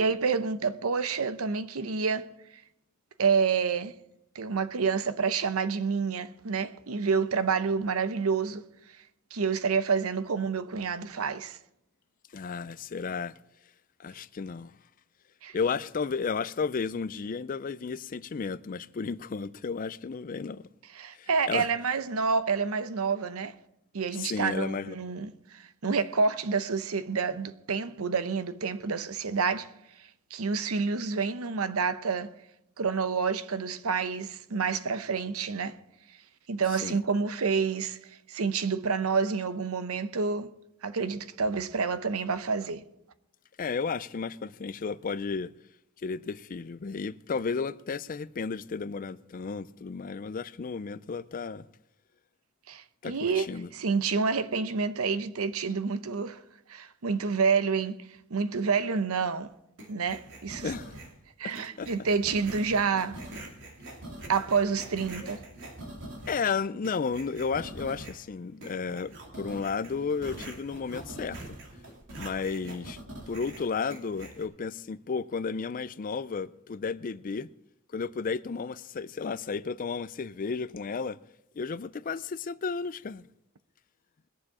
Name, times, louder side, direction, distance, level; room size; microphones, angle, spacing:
voice 1, 0.0-2.3 3.2-3.9 4.3-8.6 9.3-11.6 15.4-15.5 20.9-23.5 23.9-29.7 30.3-32.3 32.8-35.8 36.5-38.0 38.3-40.5 40.8-42.8 52.7-53.5 53.7-56.4 56.7-58.0 58.3-59.5 59.9-60.7 61.4-63.2 64.3-65.4, right 5 dB, 80° right, 0.8 m, -28 dB
voice 2, 12.3-13.3 14.0-14.7 15.5-20.7 21.1-21.7 24.1-25.0 36.8-37.0 43.6-45.5 46.0-51.7 53.0-53.7 60.6-60.9 61.4-61.5 61.8-61.9 66.3-71.6 72.2-73.0 73.3-77.5 77.9-81.2 81.6-83.2, left 5 dB, 40° left, 0.4 m, -33 dB
sound 1, 59.8-61.2 61.5-66.5 66.8-68.3 68.6-74.4, right 1 dB, 60° right, 2.5 m, -44 dB
21.5 x 7.3 x 4.9 m
head